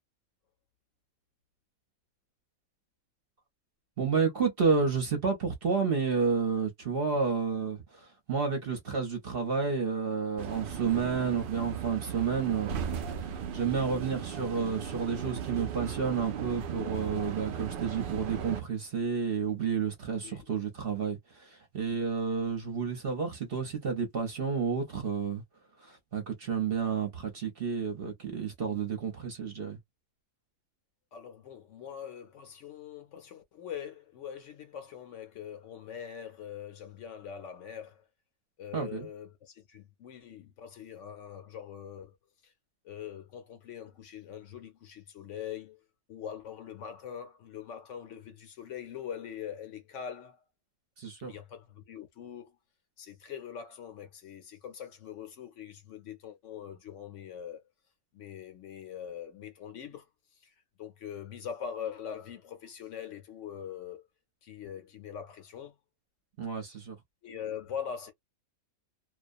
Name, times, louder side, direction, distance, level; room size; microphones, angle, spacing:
voice 1, 4.0-25.4 25.8-29.8 38.7-39.1 51.0-51.3 66.4-67.0, right 5 dB, 50° right, 0.9 m, -31 dB
sound 1, 10.4-18.6, right 7 dB, 85° right, 0.4 m, -37 dB
voice 2, 31.1-38.0 38.6-42.1 42.4-42.5 42.8-45.8 46.1-50.4 51.2-52.6 53.0-57.6 58.1-60.1 60.3-64.0 64.4-65.8 67.2-68.1, left 8 dB, 65° left, 0.9 m, -43 dB
2.4 x 2.2 x 2.5 m
omnidirectional pair, 1.5 m